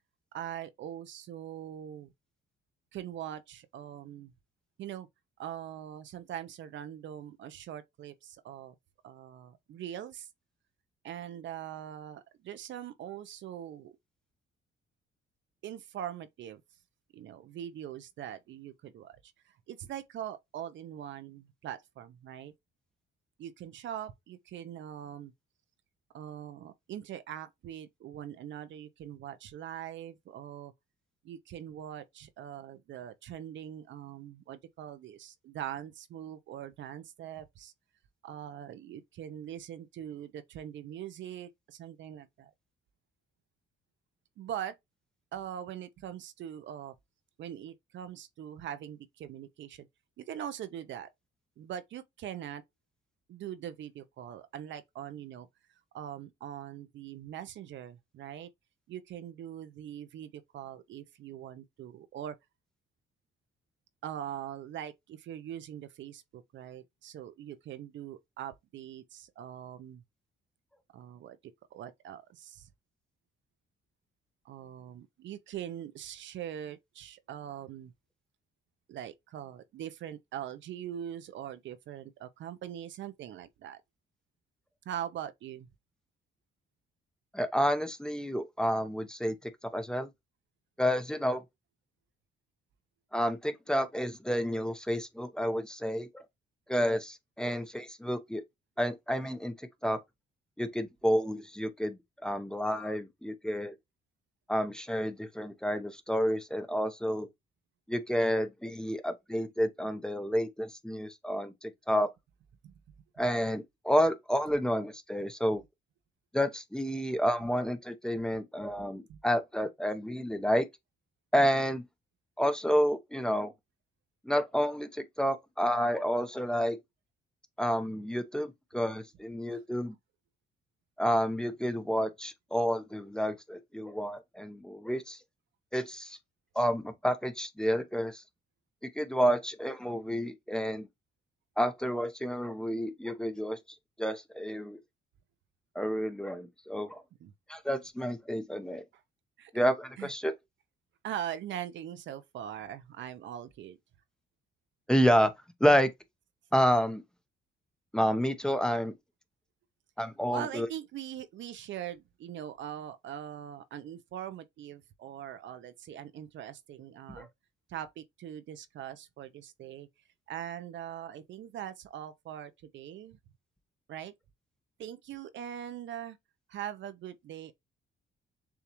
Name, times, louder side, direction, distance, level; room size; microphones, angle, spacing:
voice 1, 0.3-2.1 2.9-4.3 4.8-5.1 5.4-8.7 9.0-10.3 11.0-14.0 15.6-16.6 17.1-22.5 23.4-25.3 26.1-30.7 31.2-37.7 38.2-42.5 44.4-44.8 45.3-46.9 47.4-49.9 50.2-51.1 51.6-52.6 53.3-55.5 55.9-58.5 58.9-62.4 64.0-70.0 70.9-71.4 71.7-72.7 74.5-77.9 78.9-83.8 84.9-85.7 112.6-112.7 119.1-119.2 129.5-129.6 147.2-147.3 149.4-149.5 150.0-150.1 151.0-153.8 160.3-167.3 167.7-169.9 170.3-173.2 173.9-174.1 174.8-176.2 176.5-177.5, right 10 dB, 70° right, 0.6 m, -42 dB
voice 2, 87.3-90.1 90.8-91.4 93.1-96.2 96.7-98.4 98.8-100.0 100.6-103.7 104.5-107.3 107.9-112.1 113.2-115.6 116.3-120.7 121.3-121.8 122.4-123.5 124.2-126.8 127.6-129.9 131.0-135.2 135.7-136.2 136.5-138.2 138.9-140.9 141.6-143.6 144.0-144.8 145.7-147.0 147.5-148.8 149.5-150.3 154.9-155.3 155.6-155.9 156.5-157.0 157.9-158.9 160.0-160.7 167.2-167.3, equal, 5° left, 0.8 m, -30 dB
7.0 x 2.4 x 2.9 m
cardioid pair, 90°, 20 cm